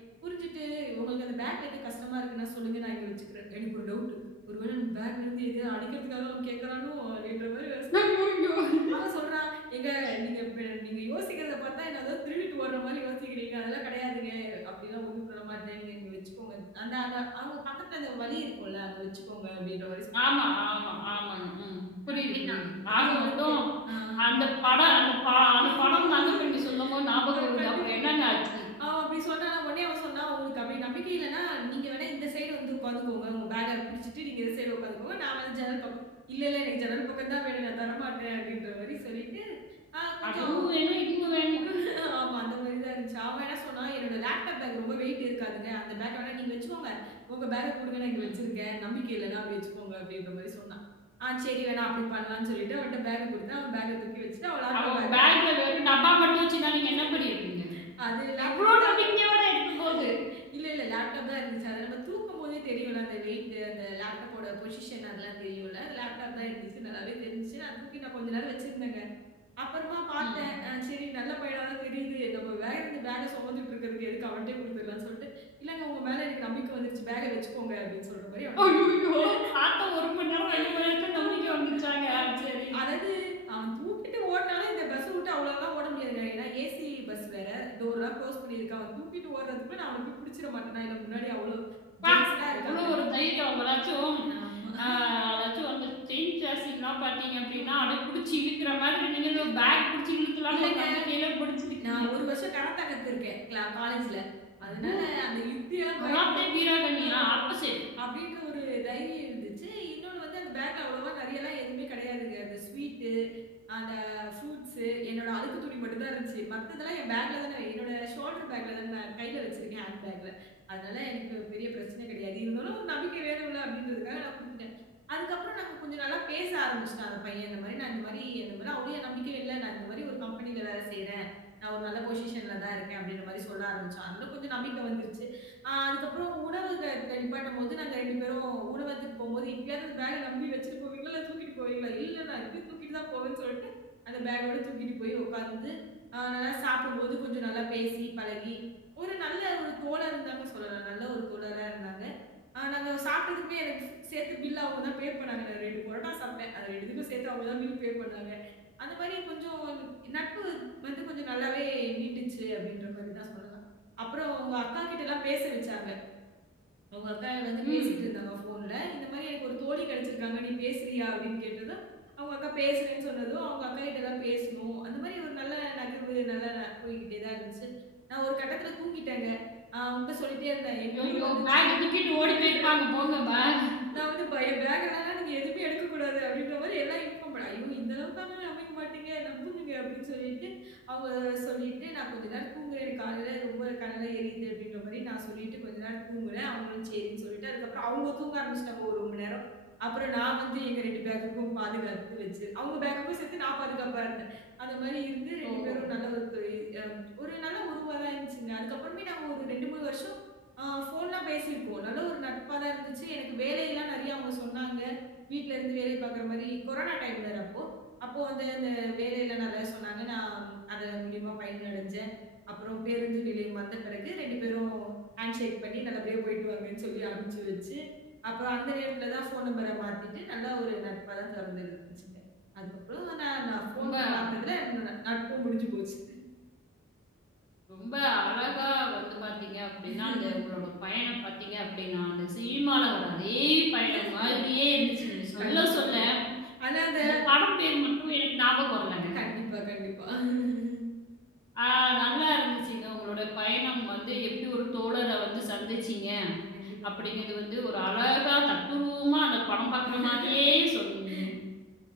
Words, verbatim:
புரிஞ்சுட்டு உங்களுக்கு அந்த பேக் வைக்க கஷ்டமா இருக்குன்னா சொல்லுங்க, நான் இங்க வச்சுக்கிறேன். எனக்கு ஒரு டவுட். ஒருவேள பேக்ல இருந்து எதையாவது அடிக்கிறதுக்காக அவன் கேட்கறானோ அப்படின்ற மாரி அவன் சொல்றான். ஏங்க நீங்க இப்ப நீங்க யோசிக்கிறத பார்த்தா என்ன ஏதோ திருடிட்டு ஓடுற மாரி யோசிக்கிறீங்க. அதெல்லாம் கிடையாதுங்க. அப்படிலாம் ஒண்ணும் பண்ண மாட்டேன். நீங்க இங்க வச்சுக்கோங்க. அந்த அந்த அவங்க பக்கத்துல அந்த வழி இருக்கும்ல, அத வச்சுக்கோங்க அப்படின்ற மாரி சொன்னாங்க. ஆமா, ஆமா, ஆமாங்க. ம். புரியுது, புரியுது. ஆக மொத்தம் ஆ. அந்த படம் அந்த ப அந்த படம் தாங்க இப்ப நீங்க சொல்லும்போது ஞாபகம் வருது. அப்புறம் என்னங்க ஆச்சு? அவன் அப்படி சொன்னானா, உடனே அவன் சொன்னான், "உங்களுக்கு அப்படி நம்பிக்கை இல்லன்னா, நீங்க வேணா இந்த சைடு வந்து உட்காந்துக்கோங்க. உங்க பேக்க பிடிச்சிட்டு நீங்க இந்த சைடு உட்காந்துக்கோங்க. நான் வந்து ஜன்னல் பக்கம்." "இல்ல, இல்ல எனக்கு ஜன்னல் பக்கம் தான் வேணும். நான் தரமாட்டேன்." அப்படின்ற மாரி சொல்லிட்டு, ஆ கொஞ்சம் அதுவும் வேணும், இதுவும் வேணும். ஆமா அந்த மாரி தான் இருந்துச்சு. அவன் என்ன சொன்னான், "என்னோட லேப்டாப் பேக் ரொம்ப வெயிட் இருக்காதுங்க. அந்த பேக்க வேணா நீங்க வச்சுக்கோங்க. உங்க பேக்க குடுங்க நான் இங்க வச்சிருக்கேன். நம்பிக்கை இல்லன்னா அப்படி வச்சுக்கோங்க." அப்படின்ற மாரி சொன்னான். ஆ சரி வேணா அப்படி பண்ணலாம்னு சொல்லிட்டு அவன்ட்ட பேக்க குடுத்தேன். அவன் பேக்க தூக்கி வச்சுட்டு அவன் லேப்டாப் அவன் பேக் பேக்ல வெறும் டப்பா மட்டும் வச்சுருந்தா நீங்க என்ன பண்ணியிருப்பீங்க? அது எவ்ளோ லேப்டாப் தான் நம்பிக்கையோட இருக்கும்போது. இல்ல, இல்ல லேப்டாப் தான் இருந்துச்சு. அத நம்ம தூக்கும்போதே தெரியும்ல அந்த வெயிட், அந்த லேப்டாப்போட பொசிஷன் அதெல்லாம் தெரியும்ல. லேப்டாப் தான் இருந்துச்சு. நல்லாவே தெரிஞ்சுச்சு. நான் தூக்கி நான் கொஞ்ச நேரம் வச்சிருந்தேங்க. அப்புறமா பார்த்தேன். ம். அ சரி நல்ல பையனா தான் தெரியுது. நம்ம வேற இந்த பேக்க சுமந்துட்டு இருக்கிறதுக்கு எதுக்கு அவன்ட்டயே குடுத்துடலாம்னு சொல்லிட்டு, "இல்லங்க உங்க மேல எனக்கு நம்பிக்கை வந்துருச்சு. பேக்க வச்சுக்கோங்க." அப்படின்னு சொல்ற மாரி அவன்ட்ட குடுத்தேன். ஐய்யய்யோ! சாப்பிட்ட ஒரு மணி நேரம், ரெண்டு மணி நேரத்துல நம்பிக்கை வந்துருச்சாங்க. சரி. அதாவது அவன் தூக்கிட்டு ஓடுனாலே இந்த பஸ் விட்டு அவ்வளோலாம் ஓட முடியாதுங்க. ஏன்னா ஏசி பஸ் வேற. டோர்லாம் க்ளோஸ் பண்ணியிருக்கான். அவன் தூக்கிட்டு ஓடுறதுக்குள்ள நான் அவன போய் பிடிச்சிட மாட்டேனா? இல்ல முன்னாடி அவ்வளோ அப்பா! ஜென்ஸ்லாம் எவ்ளோ இருக்காங்க. ஒரு தைரியம் அவங்களாச்சும். ஆ ஆமா. அதாச்சும் அந்த செயின் சாசிங்லாம் பார்த்தீங்க அப்படின்னா, அப்படியே புடிச்சு இழுக்கிற மாதிரி நீங்களும் பேக் புடிச்சு இழுக்கலாம்னு ஒரு இல்லங்க. நம்பிக்கையில பிடிச்சிருக்கீங்க. நான் ஒரு வருஷம் கராத்தே கத்துருக்கேன் கிளா காலேஜ்ல. அதனால ஓ! அந்த யுக்தியெல்லாம் கராத்தே பயன்படுத்தி வீராங்கனையா? அப்ப சரி. அப்படின்ற ஒரு தைரியம் இருந்துச்சு. இன்னொன்னு வந்து அந்த பேக்ல அவ்வளவா நெறையலாம் எதுவுமே கிடையாதுங்க. அந்த ஸ்வீட்டு, அந்த ஃப்ரூட்ஸு, என்னோட அழுக்கு துணி மட்டும் தான் இருந்துச்சு. மத்ததெல்லாம் என் பேக்ல தானே என்னோட ஷோல்டர் பேக்ல தானே நான் கையில வச்சிருக்கேன் ஹேண்ட் பேக்ல. அதனால எனக்கு பெரிய பிரச்சனை கிடையாது. இருந்தாலும் ஒரு நம்பிக்கை வேணும்ல அப்படின்றதுக்காக நான் குடுத்துட்டேன். அதுக்கப்புறம் நாங்க கொஞ்சம் நல்லா பேச ஆரம்பிச்சுட்டான் அந்த பையன். இந்த மாரி நான் இந்த மாரி இந்த மாரி அவனும் என் நம்பிக்கை இல்ல. நான் இந்த மாரி ஒரு கம்பெனில வேலை செய்றேன். நான் ஒரு நல்ல பொசிஷன்ல தான் இருக்கேன் அப்படின்ற மாரி சொல்ல ஆரம்பிச்சான். அதுல கொஞ்சம் நம்பிக்கை வந்துருச்சு. ஆ அதுக்கப்புறம் உணவகத்துல நிப்பாட்டும்போது நாங்க ரெண்டு பேரும் உணவகத்துக்கு போம்போது, "இப்பயாவது அந்த பேக்க நம்பி வச்சுட்டு போவீங்களா? இல்ல தூக்கிட்டு போவீங்களா?" "இல்ல நான் எப்பயும் தூக்கிட்டு தான் போவேன்னு" சொல்லிட்டு, அந்த பேக்கோட தூக்கிட்டு போய் உட்கார்ந்து, ஆ நல்லா சாப்பிடும்போது கொஞ்சம் நல்லா பேசி, பழகி, ஒரு நல்ல ஒரு தோழர்ன்னு தாங்க சொல்லலாம். நல்ல ஒரு தோழரா இருந்தாங்க. ஆ நாங்க சாப்பிட்டதுக்குமே எனக்கு சேர்த்து பில் அவங்க தான் பே பண்ணாங்க. நான் ரெண்டு பரோட்டா சாப்பிட்டேன். அது ரெண்டுத்துக்கும் சேர்த்து அவங்க தான் பில் பே பண்ணாங்க. அந்த மாரி கொஞ்சம் நட்பு வந்து கொஞ்சம் நல்லாவே நீட்டுச்சு அப்படின்ற மாரி தான் சொல்லலாம். அப்புறம் அவங்க அக்கா கிட்டலாம் பேச வச்சாங்க. அவங்க அக்கா வந்து பேசிட்டு ம். இருந்தாங்க ஃபோன்ல. இந்த மாரி "எனக்கு ஒரு தோழி கிடைச்சிருக்காங்க. நீ பேசுறியா?" அப்படின்னு கேட்டதும், அவங்க அக்கா பேசுறேன்னு சொன்னதும், அவங்க அக்கா கிட்டலாம் பேசணும். அந்த மாரி ஒரு நல்ல நகர்வு நல்லா ந போய்க்கிட்டே தான் இருந்துச்சு. நான் ஒரு கட்டத்தில தூங்கிட்டேங்க. ஆ அவன்ட்ட சொல்லிட்டே இருந்தேன். "எங்க வீடு ஐயோ! வந்துருச்சு." பேக்க தூக்கிட்டு ஓடி போயிருப்பாங்க போங்க பேக். நான் வந்து ப "என் பேக்கெல்லாம் நீங்க எதுவுமே எடுக்கக்கூடாது." அப்படின்ற மாரி எல்லாம் இன்ஃபார்ம் பண்ணேன். "ஐயோ! இந்த அளவுக்காலாம் நம்பிக்க மாட்டீங்க. நம்புங்கங்க." அப்படின்னு சொல்லிட்டு, அவங்க சொல்லிட்டு, நான் கொஞ்ச நேரம் தூங்குறேன். எனக்கு காலையில ரொம்ப கண்லாம் எரியுது அப்படின்ற மாரி நான் சொல்லிட்டு கொஞ்ச நேரம் தூங்குனேன். அவங்களும் சரின்னு சொல்லிட்டு, அதுக்கப்புறம் அவங்க தூங்க ஆரம்பிச்சுட்டாங்க ஒரு மணி நேரம். அப்புறம் நான் வந்து எங்க ரெண்டு பேக்குக்கும் பாதுகாத்து வச்சு, அவங்க பேக்குக்கும் சேர்த்து நான் பாதுகாப்பா இருந்தேன். அந்த மாரி இருந்து ஓ! ரெண்டு பேரும் நல்ல ஒரு தொ அ ஒரு நல்ல உறவா தான் இருந்துச்சுங்க. அதுக்கப்புறமே நாங்க ஒரு ரெண்டு, மூணு வருஷம் ஆ ஃபோன்லாம் பேசியிருக்கோம். நல்ல ஒரு நட்பா தான் இருந்துச்சு. எனக்கு வேலையெல்லாம் நெறைய அவங்க சொன்னாங்க. வீட்ல இருந்து வேலை பார்க்குற மாரி கொரோனா டைம் வேற அப்போ. அப்போ வந்து அந்த வேலையெல்லாம் நல்லா சொன்னாங்க. நான் அது மூலியமா பயனடைஞ்சேன். அப்புறம் பேருந்து நிலையம் வந்த பிறகு ரெண்டு பேரும் ஹேண்ட் ஷேக் பண்ணி நல்லபடியா போயிட்டு வாங்கன்னு சொல்லி அனுப்பிச்சு வச்சு, அப்புறம் அந்த நேரத்துல தான் ஃபோன் நம்பர மாத்திட்டு நல்லா ஒரு நட்பா தான் தொடர்ந்து இருந்துச்சுங்க. அதுக்கப்புறம் நான் நான் ஃபோன் ரொம்ப பார்த்ததுல ந நட்பும் முடிஞ்சு போச்சு. ரொம்ப அழகா வந்து பார்த்தீங்க அப்படின்னா, அந்த உங்களோட பயணம் பார்த்தீங்க அப்படின்னா, அந்த சினிமால வர அதே பயணம் மாதிரியே இருந்துச்சு. நீங்க சொல்ல கண்டிப்பா. சொல்ல ஆனா அந்த அந்த படம் பேர் மட்டும் எனக்கு ஞாபகம் வரலங்க. கண்டிப்பா, கண்டிப்பா. ஆ நல்லா இருந்துச்சுங்க. உங்களோட பயணம் வந்து எப்படி ஒரு தோழர வந்து சந்திச்சீங்க கண்டிப்பா. அப்படிங்கிறது வந்து ஒரு அழகா தத்ரூவமா அந்த படம் பார்க்குற மாதிரியே சொன்னீங்க.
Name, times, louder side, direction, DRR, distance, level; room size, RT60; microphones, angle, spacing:
voice 1, 0.2-4.2 4.5-7.9 8.9-20.1 22.1-22.6 23.0-23.6 23.9-24.4 25.6-27.0 27.3-28.3 28.5-36.0 36.3-39.6 39.9-40.7 41.6-50.8 51.2-55.3 56.9-57.3 57.7-59.1 59.7-60.0 60.3-69.1 69.6-78.6 79.2-79.5 80.5-82.3 82.7-91.6 92.0-92.9 94.2-95.1 97.5-98.1 99.3-99.7 100.5-101.1 101.8-104.3 104.6-106.6 107.0-107.5 108.0-113.4 113.7-124.7 125.1-131.3 131.6-143.7 144.1-145.8 146.1-148.6 149.0-152.1 152.5-158.5 158.8-163.6 164.0-166.0 166.9-171.8 172.2-177.7 178.1-179.4 179.7-181.8 182.3-182.8 183.4-183.6 183.9-199.4 199.8-210.1 210.6-215.0 215.3-217.7 218.0-222.1 222.5-227.9 228.2-232.2 232.5-236.3 239.9-240.4 243.8-244.3 245.0-246.1 246.6-247.3 249.1-250.9 256.5-257.1 259.8-260.4 261.1-261.5, right 2 dB, 55° right, 0 dB, 0.4 m, -35 dB
voice 2, 7.9-9.0 10.1-10.2 20.1-23.6 24.2-28.7 40.2-41.6 48.2-48.4 54.7-57.7 58.4-60.2 70.2-70.4 78.6-82.8 92.0-92.2 92.5-102.1 104.6-105.1 106.0-107.8 167.6-168.0 181.0-184.0 205.4-205.8 233.7-234.3 237.7-246.2 247.3-249.2 251.6-256.4 256.6-261.3, left 1 dB, 20° left, -2 dB, 0.5 m, -28 dB
4.8 x 2.0 x 2.2 m, 1.2 s
head